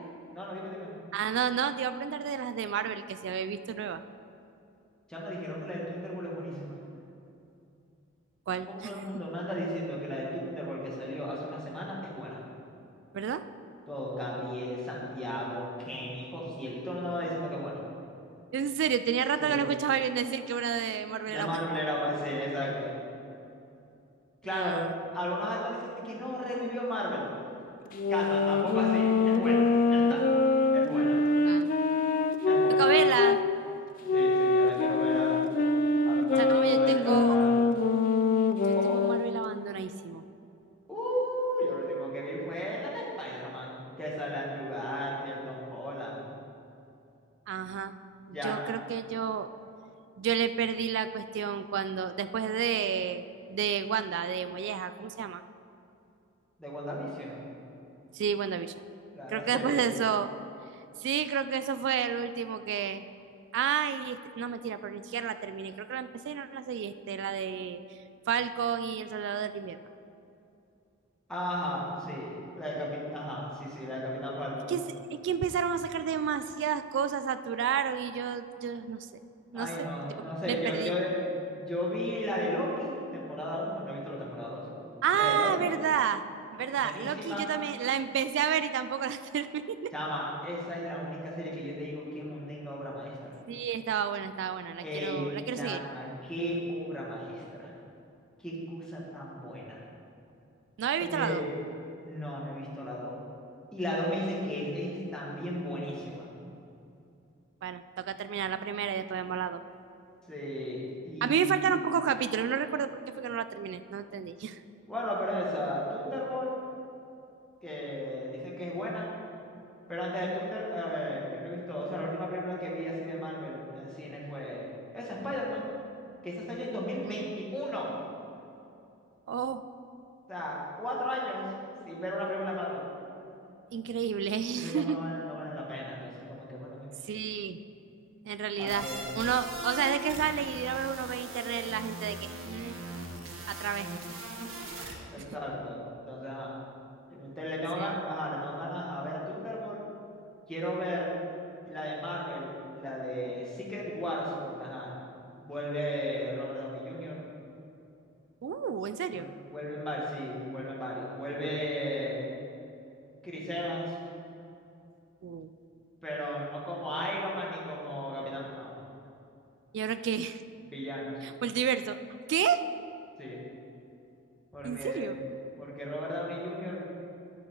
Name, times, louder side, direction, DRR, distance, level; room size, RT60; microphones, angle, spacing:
voice 1, 0.3-0.9 5.1-6.8 8.7-12.4 13.9-17.8 19.4-19.6 21.3-22.9 24.4-27.3 28.1-30.3 30.7-31.2 32.5-33.0 34.1-35.5 36.0-37.6 38.8-39.1 40.9-46.3 48.3-48.6 56.6-57.5 59.1-59.9 71.3-72.3 72.6-74.8 79.5-84.6 85.1-85.8 86.8-87.5 89.9-93.4 94.8-97.7 98.4-99.8 101.0-101.6 102.0-103.2 103.7-106.3 110.3-111.9 114.9-116.5 117.6-119.1 119.9-124.7 124.9-125.7 126.2-127.9 130.3-132.9 134.6-136.8 138.6-139.1 145.1-146.5 147.1-149.9 150.5-151.1 151.7-154.9 155.4-157.2 159.1-162.3 163.2-164.0 166.0-168.8 170.7-171.2 173.2-173.4 174.5-175.1 175.5-176.8, equal, 5° left, -6 dB, 1.9 m, -35 dB
voice 2, 1.1-4.0 8.5-9.1 13.1-13.4 18.5-21.6 24.4-24.9 31.4-31.7 32.8-33.4 36.4-37.4 38.7-40.2 47.5-48.0 48.3-49.5 50.2-55.4 58.1-58.9 59.3-60.3 61.0-63.0 63.5-67.8 68.3-69.8 74.7-74.8 75.1-79.2 79.5-79.9 80.2-80.9 85.0-86.2 86.5-89.9 93.5-95.8 100.8-101.4 107.6-109.6 111.2-114.6 127.0-127.3 129.3-129.6 133.7-135.0 137.1-137.6 138.3-138.9 139.1-142.8 143.5-143.9 147.8-148.0 158.4-159.3 165.2-165.5 169.7-170.4 171.2-172.0 172.3-172.6 174.6-175.1, right 8 dB, 60° right, 13 dB, 0.3 m, -31 dB
sound 1, 27.9-33.4 34.0-39.3, left 3 dB, 40° left, 0.3 m, -24 dB
sound 2, 138.7-144.9, right 2 dB, 75° right, 1.1 m, -40 dB
10.0 x 7.6 x 3.8 m, 2.6 s
head